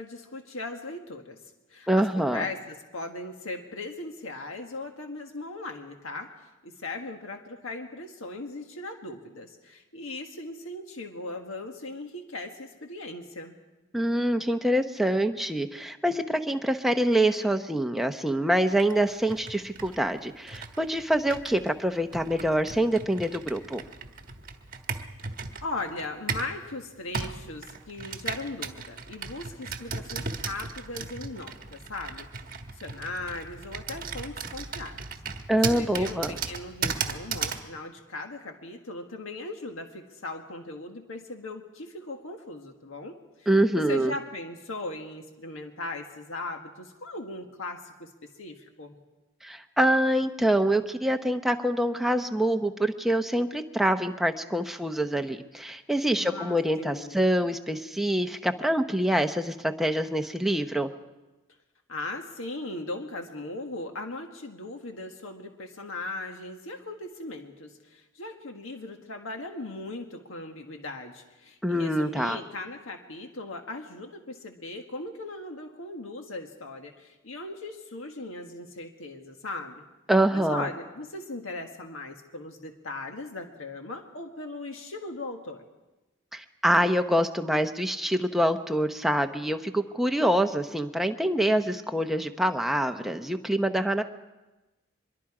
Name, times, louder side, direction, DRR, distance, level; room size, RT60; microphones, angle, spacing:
voice 1, 0.0-1.4 1.7-6.3 6.6-13.5 25.6-32.3 32.7-35.0 35.3-43.5 43.7-49.0 56.2-57.2 61.9-79.8 80.3-85.6, left 2 dB, 80° left, 4 dB, 1.6 m, -38 dB
voice 2, 1.9-2.4 13.9-23.8 35.5-36.4 43.5-44.1 49.4-60.9 71.6-72.4 80.1-80.7 86.3-94.0, right 1 dB, ahead, 6 dB, 0.7 m, -25 dB
Computer keyboard, 18.7-26.6 27.1-37.7, right 5 dB, 45° right, 1.4 m, -36 dB
24.5 x 22.0 x 4.9 m, 1.1 s
head